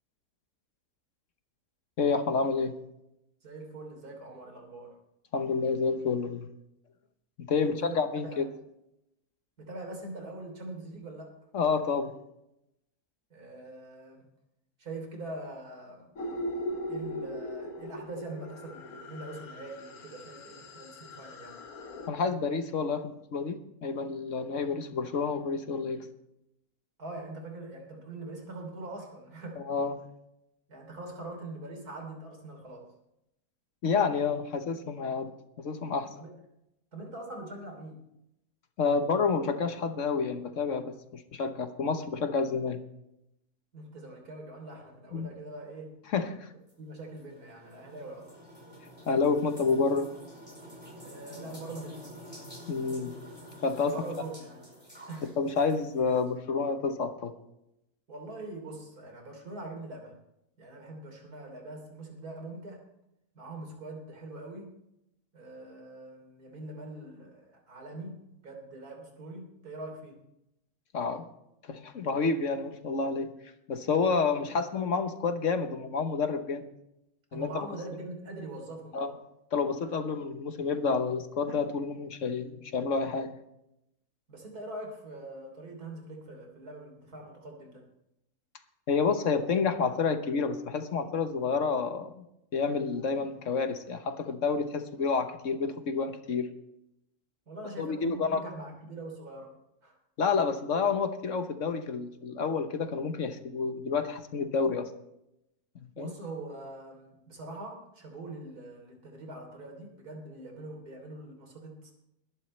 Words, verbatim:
ايه يا احمد عامل ايه؟ زي الفل، ازيك يا عمر؟ ايه الاخبار؟ الحمد لله زي الفل. انت ايه بتشجع مين كده؟ متابع متابع بس انت الاول الشامبيونز ليج ولا لا؟ اه طب. آه، شايف كده. ايه ال- ايه الاحداث يعني اللي هتحصل؟ مين هيوصل نهائي وكده؟ شايف ايه في خلال السيمي فاينل يعني؟ انا حاسس باريس هو اللي هياخد البطوله دي، هيبقى النهائي باريس وبرشلونه وباريس هو اللي هيكسب. اه يعني انت فاكر، يعني انت بتقول ان باريس هتاخد البطوله اصلا؟ اه يعني انت خلاص قررت ان باريس عدت ارسنال خلاص؟ يعني اه حاسسهم هيعدوا، حاسسهم احسن. طب طب انت اصلا بتشجع مين؟ آه بره ما بشجعش حد قوي، يعني بتابع بس مش بشجع. في مصر بشجع الزمالك. انت زملكاوي كمان؟ لا احنا من اولها كده بقى ايه، في مشاكل بيننا يعني. انا اهلاوي اصلا. اهلاوي في مطلب وبره. آه، لا بره ماليش. مم. فانت اصلا بره ظلم يعني. انت مش عايز آه، برشلونه تصعد طب؟ والله بص، انا برشلونه عاجبني لعبها. يعني انا بحب برشلونه لعبها الموسم ده ممتع. معاهم سكواد حلو قوي. آم، يمين لمال عالمي بجد، لاعب اسطوري. انت ايه رايك فيه؟ اه رهيب يعني ما شاء الله عليه. بس هو مش حاسس ان هم معاهم سكواد جامد، هم معاهم مدرب جامد. ان هم انت لو معاهم مدرب بصيت، جامد قادر يوظفهم. اه انت لو بصيت قبل ما الموسم يبدأ على السكواد ده هتقول انهم مش هي... مش هيعملوا اي حاجة. بس انت ايه رايك في طريقه هانز فليك في في اللعب بالدفاع المتقدم ده؟ هي بص، هي بتنجح مع الفرق الكبيرة بس بحس مع الفرق الصغيرة بيعمل دايما كوارث، يعني حتى في الدوري تحسه بيقع كتير، بيدخل فيه جوان كتير. والله انا بس هو شايفها بيجيب جوان بتنجح اكتر. مع الكبيره والصغيره. لا لا، بس ضيعوا نقط كتير قوي في الدوري، في, ال... في الاول كده كانوا ممكن يحسبوا دلوقتي حاسمين الدوري اصلا. فاهم. بص هو بصراحه شابوه لل- للتدريب على الطريقه دي، بجد بيعملوا بيعملوا الماتشات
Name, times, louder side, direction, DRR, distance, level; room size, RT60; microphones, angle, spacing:
voice 1, 2.0-2.7 5.3-6.5 7.4-8.4 11.5-12.1 22.1-26.1 29.7-30.0 33.8-35.3 35.6-36.1 38.8-42.8 45.1-45.3 46.1-46.5 49.1-50.1 52.7-53.1 53.6-53.9 55.4-57.3 70.9-71.2 71.7-73.3 73.7-76.7 77.3-77.5 78.9-79.1 79.5-83.3 88.9-92.2 92.5-96.5 97.8-98.5 100.2-104.9 106.0-106.1, left 5 dB, 60° left, 8 dB, 1.3 m, -29 dB
voice 2, 3.4-5.0 7.6-8.5 9.6-11.3 13.3-14.3 14.8-16.1 16.9-21.6 27.0-29.7 30.7-32.9 36.2-36.4 36.9-38.1 43.7-46.0 46.8-48.3 51.0-52.2 53.8-54.6 55.1-55.3 58.1-60.2 60.6-62.8 63.3-64.7 65.3-70.2 77.3-79.2 84.3-87.9 97.5-99.5 99.8-100.0 106.0-111.9, right 2 dB, 80° right, 2 dB, 3.8 m, -43 dB
sound 1, 16.2-22.1, left 1 dB, 75° left, 1.5 m, -39 dB
sound 2, 46.7-56.3, equal, 5° right, 5.2 m, -49 dB
21.0 x 11.0 x 3.2 m, 0.83 s
omnidirectional pair, 1.6 m